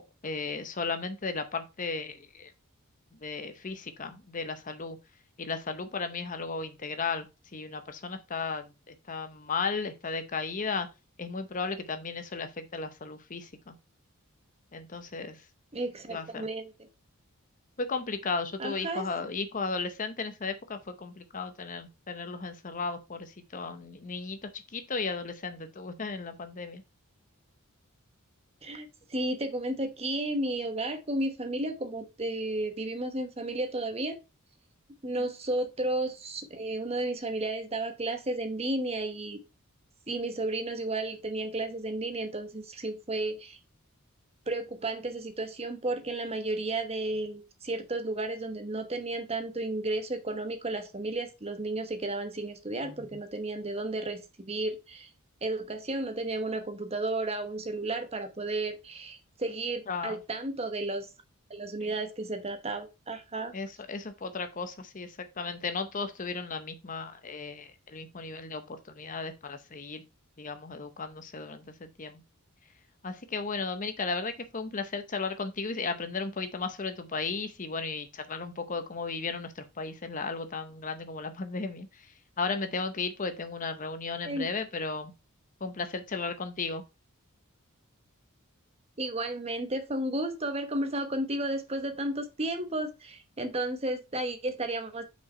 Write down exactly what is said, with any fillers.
eh, solamente de la parte de física, de la salud. Y la salud para mí es algo integral. Si una persona está, está mal, está decaída, es muy probable que también eso le afecte a la salud física. Entonces, ¿qué va a hacer? Exactamente. Fue complicado. Yo tuve Ajá, hijos, a- sí. hijos adolescentes en esa época, fue complicado tener, tenerlos encerrados, pobrecitos, ni- niñitos chiquitos y adolescentes tuve en la pandemia. Sí, te comento aquí en mi hogar con mi familia, como te, vivimos en familia todavía. Nosotros, eh, uno de mis familiares daba clases en línea y sí, mis sobrinos igual tenían clases en línea, entonces sí fue preocupante esa situación porque en la mayoría de ciertos lugares donde no tenían tanto ingreso económico las familias, los niños se quedaban sin estudiar porque no tenían de dónde recibir educación, no tenían una computadora o un celular para poder seguir al tanto de los de las unidades que se trataba. Ajá. Eso, eso fue otra cosa, sí, exactamente. No todos tuvieron la misma, eh, el mismo nivel de oportunidades para seguir, digamos, educándose durante ese tiempo. Así que bueno, Doménica, la verdad que fue un placer charlar contigo y aprender un poquito más sobre tu país y bueno, y charlar un poco de cómo vivieron nuestros países la- algo tan grande como la pandemia. Ahora me tengo que ir porque tengo una reunión en breve, pero fue un placer charlar contigo. Igualmente, fue un gusto haber conversado contigo después de tantos tiempos. Entonces, ahí estaríamos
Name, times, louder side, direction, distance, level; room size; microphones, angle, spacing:
voice 1, 0.0-2.5 3.2-5.0 5.4-7.3 7.5-10.9 11.2-13.7 14.7-15.4 16.1-16.5 17.8-26.8 59.9-60.2 61.8-61.9 63.5-70.0 70.4-72.2 73.0-85.1 85.6-86.8, left 4 dB, 35° left, 0.7 m, -35 dB
voice 2, 15.7-16.7 18.6-19.1 28.6-34.2 35.0-39.4 40.1-43.6 44.5-55.1 55.4-61.1 61.5-63.5 84.3-84.5 89.0-95.0, right 2 dB, 25° right, 1.0 m, -33 dB
5.8 x 4.8 x 4.3 m
head